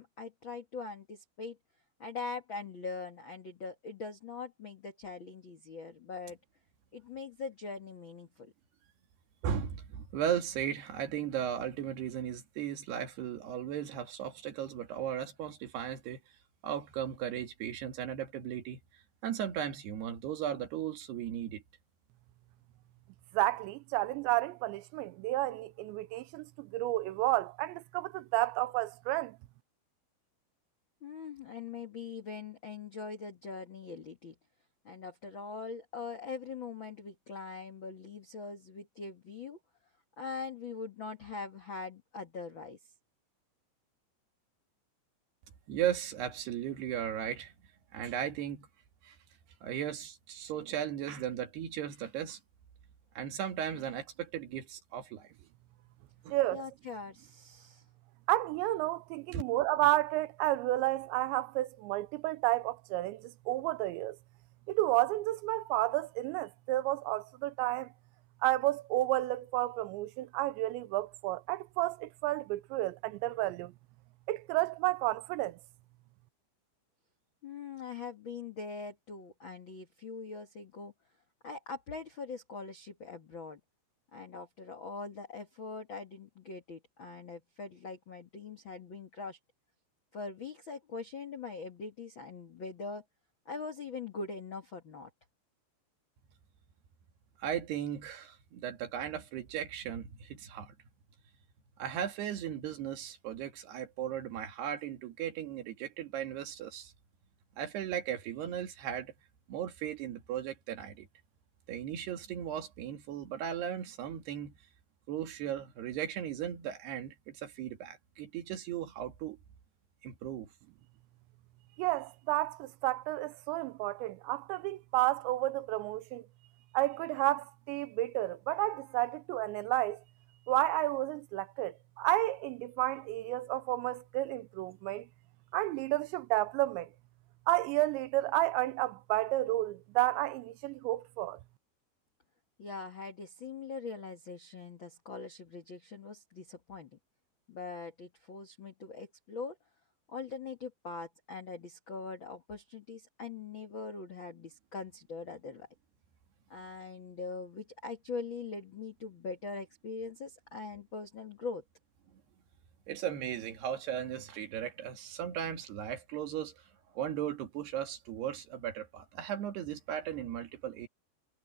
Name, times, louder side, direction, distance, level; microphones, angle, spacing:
voice 1, 0.0-1.6 2.0-6.4 6.9-8.5 31.0-34.3 34.8-39.6 40.2-42.8 56.5-57.8 77.4-80.9 81.4-83.6 84.1-89.4 90.1-93.0 93.4-95.1 142.6-146.9 147.5-149.6 150.1-155.7 156.5-161.6, left 4 dB, 70° left, 1.1 m, -42 dB
voice 2, 9.4-16.2 16.6-18.8 19.2-21.6 45.7-47.5 47.9-48.7 49.0-49.2 49.6-52.4 53.2-55.3 56.2-56.4 59.3-59.4 97.4-100.7 101.8-106.9 107.6-109.1 109.5-111.1 111.7-114.5 115.1-119.4 120.0-120.5 162.1-162.2 162.9-170.9, right 9 dB, 65° right, 4.0 m, -36 dB
voice 3, 23.3-29.4 56.3-56.6 58.3-64.2 64.7-67.9 68.4-73.7 74.3-75.6 121.8-126.2 126.7-130.0 130.5-135.1 135.5-136.9 137.5-141.4, right 17 dB, 90° right, 3.0 m, -31 dB
omnidirectional pair, 5.1 m